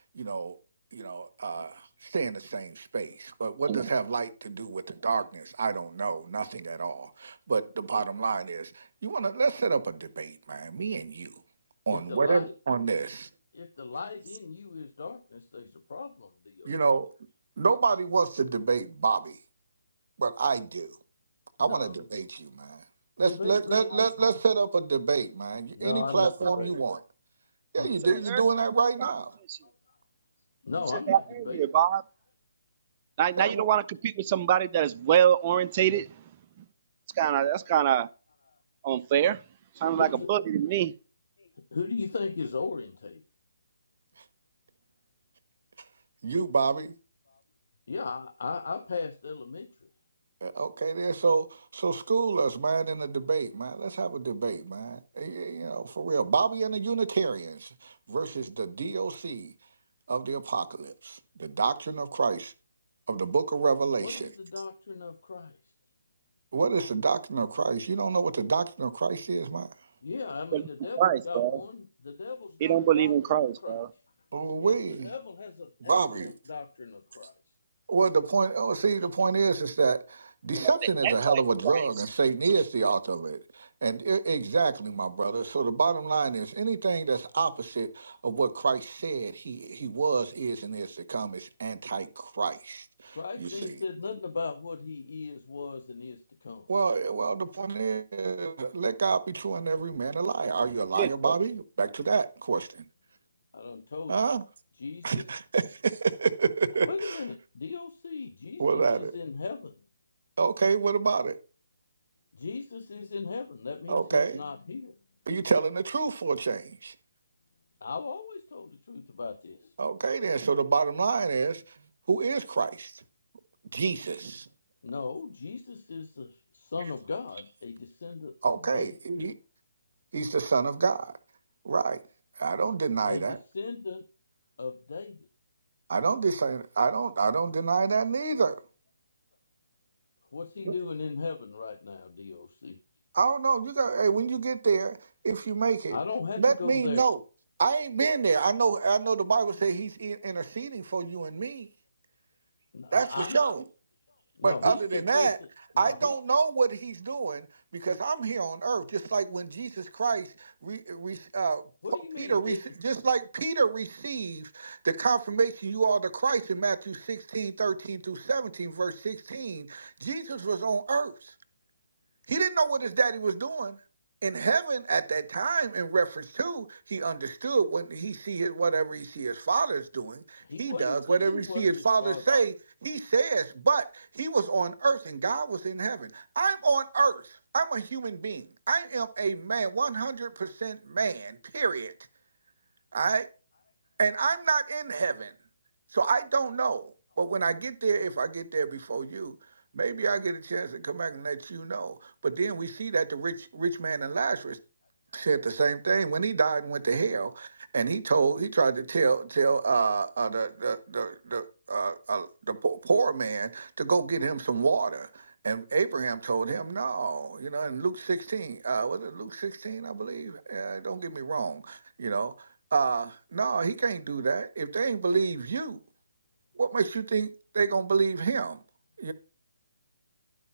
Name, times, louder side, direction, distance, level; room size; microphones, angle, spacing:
voice 1, 0.1-0.6 0.9-11.3 11.9-13.3 16.6-17.1 17.6-19.4 20.2-21.0 21.6-22.8 23.2-27.0 27.7-29.4 33.4-33.7 46.2-46.9 50.4-59.5 60.1-62.5 63.1-64.3 66.5-69.7 74.3-75.1 75.8-76.3 77.9-93.7 96.7-102.8 104.1-104.4 105.0-107.2 108.6-109.2 110.4-111.4 113.9-114.4 115.3-116.9 119.8-121.6 122.1-123.0 123.7-124.5 128.4-129.3 130.1-131.1 131.6-132.0 132.4-133.4 135.9-138.6 140.6-140.7 143.1-145.0 145.2-146.0 146.4-147.2 147.6-151.7 152.9-153.6 154.4-155.4 155.8-157.5 157.7-161.6 162.2-162.6 162.8-171.3 172.3-173.8 174.2-182.5 182.8-191.9 192.9-193.3 194.0-195.3 195.9-199.4 199.7-204.6 205.1-225.8 226.5-228.6 229.0-229.1, right 5 dB, 60° right, 1.1 m, -28 dB
voice 2, 11.9-12.5 13.5-16.7 21.6-22.0 23.2-24.3 25.8-26.8 27.8-28.1 29.6-29.7 30.6-31.6 40.0-40.3 41.4-43.2 47.3-47.4 47.9-49.9 64.0-65.6 70.0-73.8 74.5-74.8 75.0-77.3 93.1-96.7 103.5-104.2 104.8-105.3 106.9-109.8 112.3-115.0 117.8-119.7 124.8-128.9 133.1-134.1 134.6-135.2 140.3-142.8 145.9-147.0 152.7-153.4 154.4-155.3 155.7-156.1 157.9-158.0 161.8-162.7 180.4-182.2, left 4 dB, 65° left, 0.8 m, -37 dB
voice 3, 31.1-32.0 33.2-36.1 37.2-38.1 38.8-39.4 39.8-40.9 70.5-70.6 71.0-71.6 72.6-73.9 80.6-80.7 81.0-81.8 101.0-101.3, right 10 dB, 35° right, 0.5 m, -25 dB
11.0 x 5.0 x 5.5 m
figure-of-eight pair, 145°, 0 cm